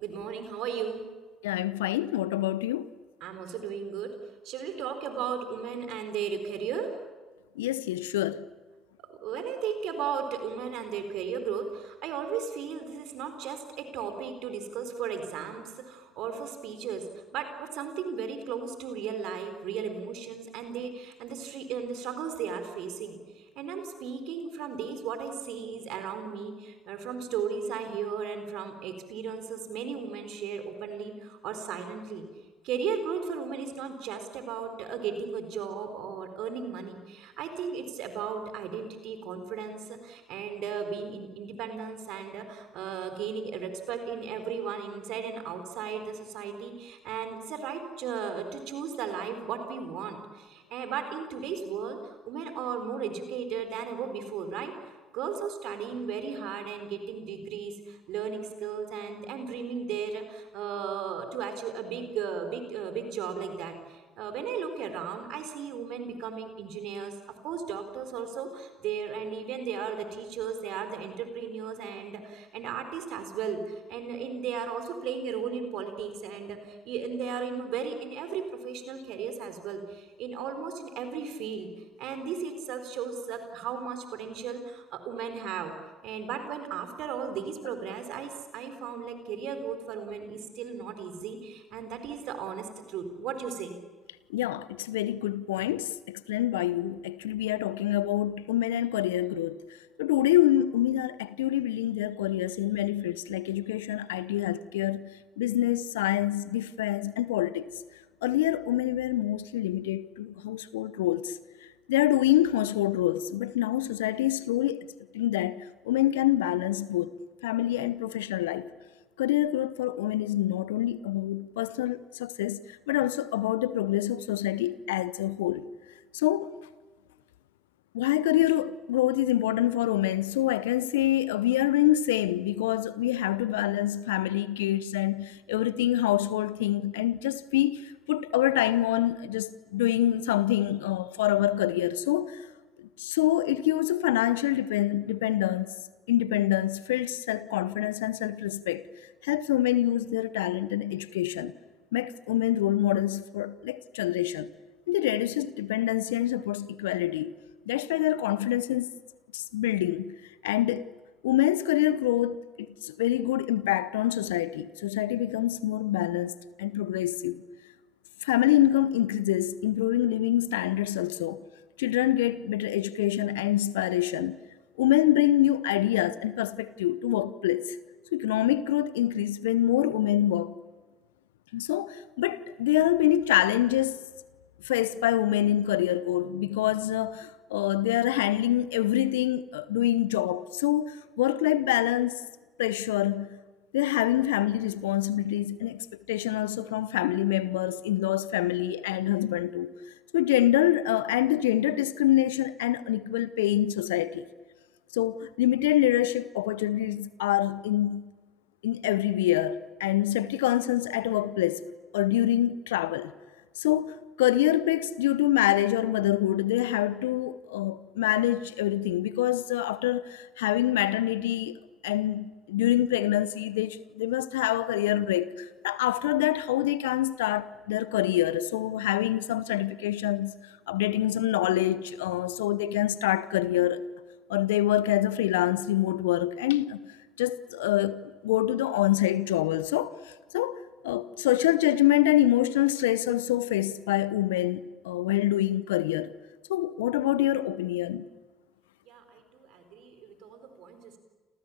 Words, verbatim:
Good morning, how are you? Yeah, I'm fine. What about you? I'm also doing good. Shall we talk about women and their career? Yes, yes, sure. When I think about women and their career growth, I always feel this is not just a topic to discuss for exams or for speeches, but, but something very close to real life, real emotions, and they and the stre- and the struggles they are facing. And I'm speaking from this what I see is around me, uh, from stories I hear, and from experiences many women share openly or silently. Career growth for women is not just about uh, getting a job or earning money. I think it's about identity, confidence, and uh, being in independence and uh, uh, gaining respect in everyone inside and outside the society. And it's a right to, to choose the life what we want. Uh, but in today's world, women are more educated than ever before, right? Girls are studying very hard and getting degrees, learning skills, and, and dreaming there uh, to achieve a big, uh, big, uh, big job like that. Uh, when I look around, I see women becoming engineers, of course, doctors also there, and even they are the teachers, they are the entrepreneurs and and artists as well, and in they are also playing a role in politics, and, and they are in very in every professional careers as well, in almost in every field, and this itself shows that how much potential uh, women have. And but when after all these progress, I s- I found like career growth for women is still not easy, and that is the honest truth. What do you say? Yeah, it's very good points explained by you. Actually, we are talking about women and career growth. So today, wom- women are actively building their careers in many fields like education, I T, healthcare, business, science, defense, and politics. Earlier, women were mostly limited to household roles. They are doing household roles, but now society is slowly expecting that women can balance both family and professional life. Career growth for women is not only about personal success but also about the progress of society as a whole. So, why career growth is important for women? So I can say uh, we are doing same because we have to balance family, kids, and everything, household things, and just we put our time on just doing something uh, for our career. So so it gives a financial depend- dependence, independence, builds self-confidence and self-respect, helps women use their talent and education, makes women role models for next generation. And it reduces dependency and supports equality. That's why their confidence is is building. And women's career growth, it's very good impact on society. Society becomes more balanced and progressive. Family income increases, improving living standards also. Children get better education and inspiration. Women bring new ideas and perspective to workplace. So economic growth increase when more women work. So, but there are many challenges faced by women in career growth because uh, uh, they are handling everything, uh, doing job. So, work-life balance, pressure. They're having family responsibilities and expectation also from family members, in-laws, family, and husband too. So, gender uh, and the gender discrimination and unequal pay in society. So limited leadership opportunities are in in everywhere, and safety concerns at workplace or during travel. So career breaks due to marriage or motherhood, they have to uh, manage everything because uh, after having maternity and during pregnancy they sh- they must have a career break. After that, how they can start their career? So having some certifications, updating some knowledge, uh, so they can start career, or they work as a freelance remote work and uh, just uh, go to the on-site job also. So uh, social judgment and emotional stress also faced by women uh, while doing career. So what about your opinion? Yeah, I do agree with all the points you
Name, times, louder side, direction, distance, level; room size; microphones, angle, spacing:
voice 1, 0.0-1.1 3.2-4.1 4.4-6.9 9.1-17.0 17.3-32.3 32.6-52.0 52.3-54.7 55.1-67.1 67.4-81.7 82.0-85.7 86.0-93.7 248.9-251.0, right 7 dB, 65° right, 4.2 m, -35 dB
voice 2, 1.4-2.9 7.6-8.4 94.3-99.6 100.0-105.1 105.4-107.7 108.2-111.3 111.9-114.9 115.1-117.1 117.4-118.7 119.2-122.6 122.9-125.7 126.1-126.5 127.9-142.4 142.8-145.7 146.1-148.8 149.2-151.5 151.9-154.5 154.9-157.3 157.7-158.9 159.3-160.1 160.4-160.9 161.2-162.4 162.8-167.4 168.2-171.4 171.8-174.4 174.8-177.8 178.1-180.6 181.5-184.0 184.6-192.2 192.6-193.3 193.7-199.7 200.1-204.2 204.9-208.1 208.6-211.6 211.9-213.1 213.6-221.6 221.8-230.4 230.7-233.8 234.3-236.8 237.2-239.9 240.3-246.1 246.5-248.1, left 14 dB, 80° left, 0.8 m, -26 dB
29.5 x 27.5 x 7.3 m
hypercardioid pair, 50°, 0 cm